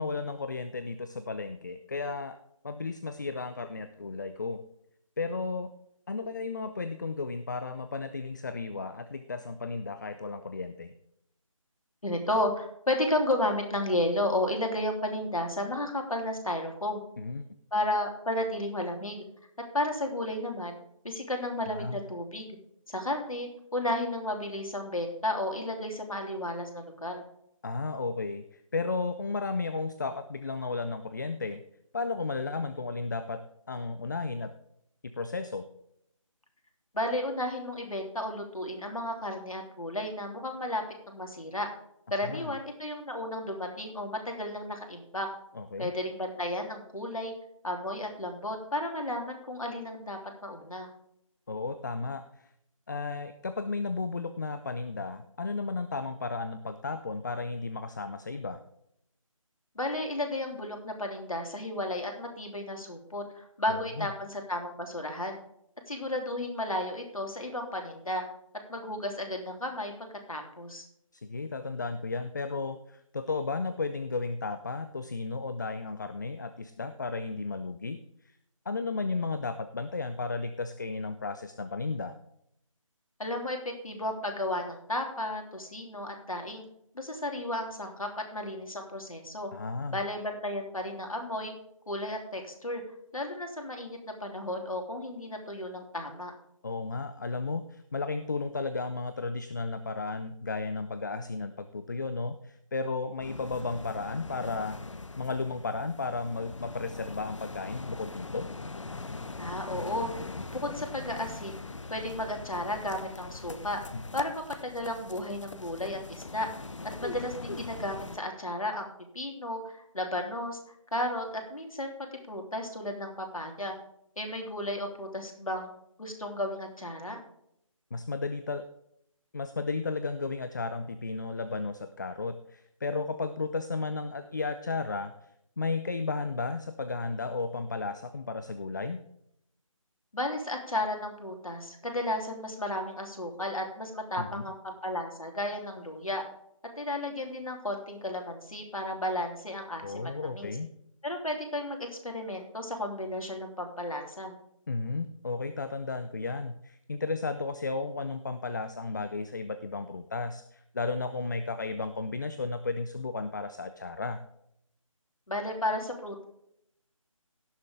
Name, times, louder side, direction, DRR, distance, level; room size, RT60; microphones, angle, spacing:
voice 1, 0.0-2.4 2.6-4.6 5.2-5.7 6.1-10.9 17.2-17.4 21.8-22.0 27.6-31.6 31.9-33.4 33.7-34.5 35.0-35.7 42.2-42.5 45.5-45.9 51.5-52.5 52.9-58.6 63.7-64.1 71.1-78.0 78.7-82.1 89.5-90.0 96.6-104.8 105.2-108.5 113.9-114.0 127.9-128.7 129.3-135.1 135.6-139.0 144.2-144.4 149.8-150.7 154.7-164.2, left 3 dB, 35° left, 11 dB, 0.5 m, -34 dB
voice 2, 12.0-17.0 17.7-19.2 19.7-20.8 21.0-22.5 22.9-27.2 36.9-41.7 42.1-45.3 45.8-47.3 47.6-50.9 59.7-65.4 65.9-68.2 68.7-69.9 70.3-70.9 83.2-86.6 86.9-89.5 89.9-91.5 91.9-92.8 93.1-96.3 109.4-110.2 110.5-111.6 111.9-113.8 114.1-116.5 117.0-120.6 120.9-121.9 122.3-123.7 124.2-125.7 126.0-127.2 140.1-146.2 146.8-150.5 151.0-154.3 165.3-166.2, left 1 dB, 75° left, 3 dB, 3.2 m, -33 dB
sound 1, 103.2-118.2, left 3 dB, 60° left, 1.1 m, -41 dB
17.0 x 6.9 x 3.7 m, 0.75 s
figure-of-eight pair, 160°, 18 cm